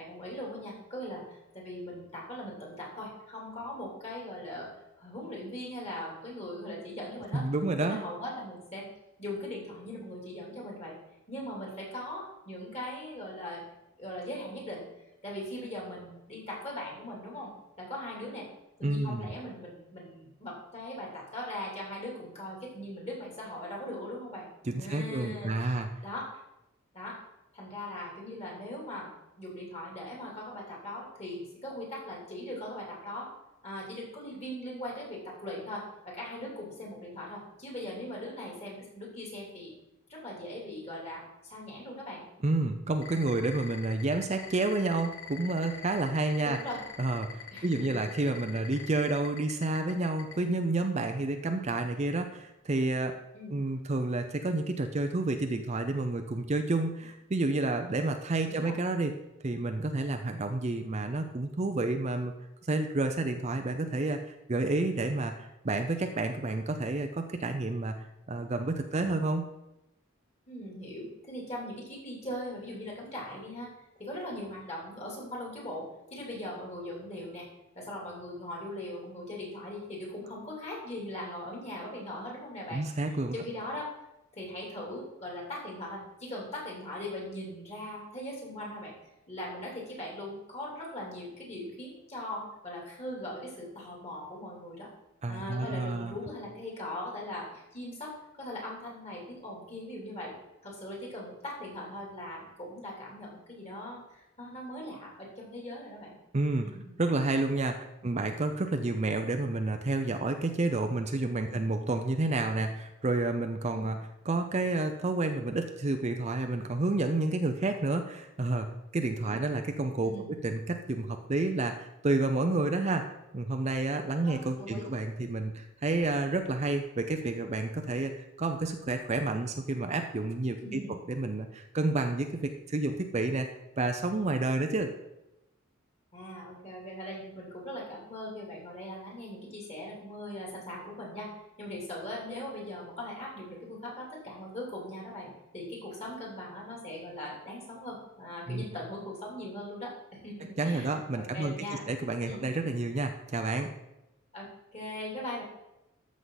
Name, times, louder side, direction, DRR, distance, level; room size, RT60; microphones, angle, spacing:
voice 1, 0.0-4.7 5.0-7.4 7.8-8.8 9.2-11.0 11.3-13.6 14.0-14.8 15.2-17.5 17.8-18.5 18.8-24.5 24.8-26.4 26.9-27.2 27.5-29.1 29.4-33.3 33.6-39.7 40.1-41.2 41.5-42.2 46.3-46.8 47.5-48.1 53.3-53.6 58.5-58.8 70.5-73.7 74.0-75.8 76.1-77.5 77.7-82.8 83.3-83.9 84.3-88.9 89.3-94.9 95.3-98.1 98.4-100.3 100.6-106.1 106.6-106.9 108.0-108.1 111.5-111.6 113.7-113.9 119.2-119.5 120.0-120.3 124.2-124.9 130.6-131.0 136.1-141.3 141.6-151.8 152.2-152.4 154.3-154.5 154.7-155.4, left 1 dB, 35° left, -3 dB, 3.3 m, -40 dB
voice 2, 7.3-8.0 18.8-19.3 24.7-25.9 42.4-46.6 47.0-53.2 53.5-59.1 59.4-62.3 62.6-69.5 82.7-83.3 95.2-96.2 106.3-106.7 107.0-114.0 114.3-123.1 123.3-130.8 131.1-133.5 133.8-134.9 148.5-148.6 150.6-151.5 151.9-153.7, right 2 dB, 35° right, 6 dB, 0.6 m, -30 dB
sound 1, 43.0-50.3, left 7 dB, 75° left, 1.4 m, -42 dB
13.5 x 6.3 x 4.0 m, 0.91 s
head